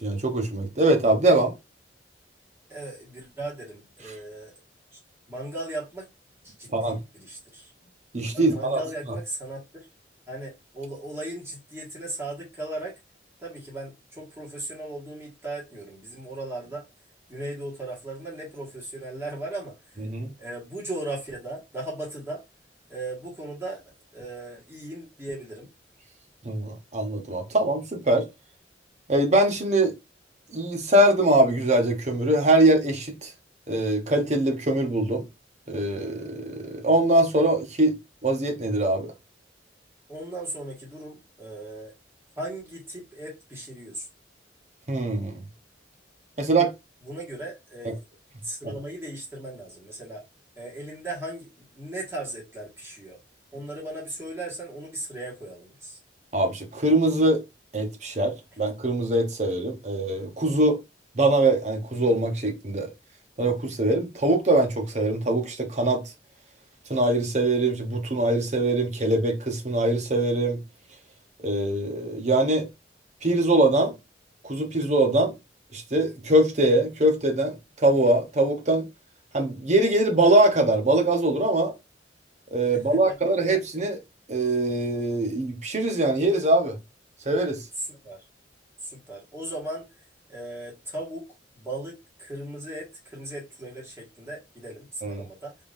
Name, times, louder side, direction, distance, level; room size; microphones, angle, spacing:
voice 1, 0.0-1.5 6.7-7.0 8.1-8.8 20.1-20.3 26.4-28.2 29.1-29.9 30.5-33.3 33.7-35.2 35.7-38.0 38.2-39.1 44.9-45.3 46.4-46.7 47.8-47.9 48.6-48.7 56.3-57.4 57.7-60.8 61.2-62.9 63.4-66.0 66.9-70.6 71.4-72.7 73.2-73.9 74.4-75.3 75.7-78.9 79.3-81.7 82.5-84.0 84.3-86.8 87.3-87.6 95.0-95.2, right 1 dB, 40° right, 0.9 m, -22 dB
voice 2, 2.7-4.5 4.9-5.0 5.3-6.1 6.4-7.7 8.3-9.9 10.3-13.0 13.4-16.9 17.3-19.8 20.4-22.4 22.9-25.7 40.1-41.9 42.4-44.1 47.0-48.0 48.4-50.2 50.6-53.2 53.5-56.0 82.7-83.2 87.8-88.3 88.8-89.9 90.3-91.2 91.5-95.5, right 1 dB, 15° right, 1.6 m, -37 dB
3.7 x 3.4 x 2.6 m
head